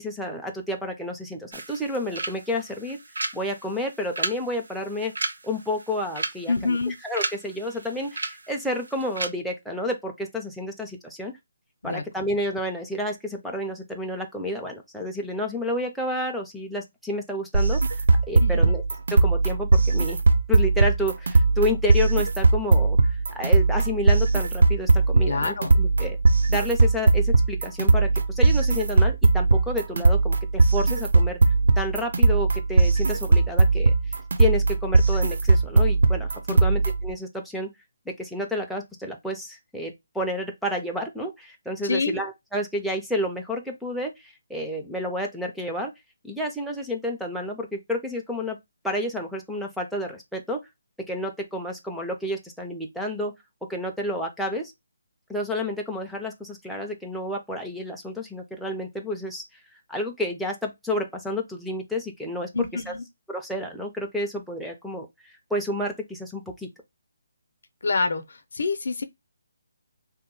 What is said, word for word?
dices a, a tu tía para que no se sienta, o sea, tú sírveme lo que me quieras servir, voy a comer, pero también voy a pararme un poco a que ya caminar Ujú. o qué sé yo, o sea, también es ser como directa, ¿no? De por qué estás haciendo esta situación, para que Ya. también ellos no vayan a decir: "Ah, es que se paró y no se terminó la comida", bueno, o sea, decirle: "No, sí me la voy a acabar o sí las sí me está gustando, eh, pero Ujú. necesito como tiempo porque mi pues, literal, tu tu interior no está como, eh, asimilando tan rápido esta comida", ¿no? Entonces, Claro. como que darles esa esa explicación para que, pues, ellos no se sientan mal y tampoco de tu lado como que te forces a comer tan rápido o que te sientas obligada que tienes que comer todo en exceso, ¿no? Y bueno, afortunadamente tienes esta opción de que si no te la acabas, pues, te la puedes, eh, poner para llevar, ¿no? Entonces decirle: Sí. "Ah, ¿sabes qué? Ya hice lo mejor que pude, eh, me lo voy a tener que llevar", y ya así no se sienten tan mal, ¿no? Porque creo que sí es como una para ellos a lo mejor es como una falta de respeto, de que no te comas como lo que ellos te están invitando o que no te lo acabes. Entonces, solamente como dejar las cosas claras de que no va por ahí el asunto, sino que realmente, pues, es algo que ya está sobrepasando tus límites y que no es porque Ujú. seas grosera, ¿no? Creo que eso podría como, pues, sumarte quizás un poquito. Claro. Sí, sí, sí.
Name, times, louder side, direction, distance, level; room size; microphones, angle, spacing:
voice 1, 0.0-3.0 3.3-5.1 5.4-11.4 11.8-18.8 19.1-20.2 20.5-26.2 26.5-31.4 31.8-33.9 34.4-37.7 38.1-45.9 46.2-48.6 48.8-50.6 51.1-53.3 53.7-54.7 55.3-59.4 59.9-62.9 63.3-66.7, left 1 dB, ahead, 0.4 m, -30 dB
sound 1, 1.5-9.3, right 3 dB, 75° right, 0.9 m, -35 dB
voice 2, 6.5-6.9 11.8-12.0 18.4-18.7 25.2-25.7 36.5-36.8 41.8-42.2 62.5-63.0 67.8-68.2 68.5-69.0, left 4 dB, 60° left, 0.6 m, -26 dB
sound 2, 17.5-37.1, right 3 dB, 60° right, 0.5 m, -19 dB
2.7 x 2.1 x 3.7 m
hypercardioid pair, 175°, 0 cm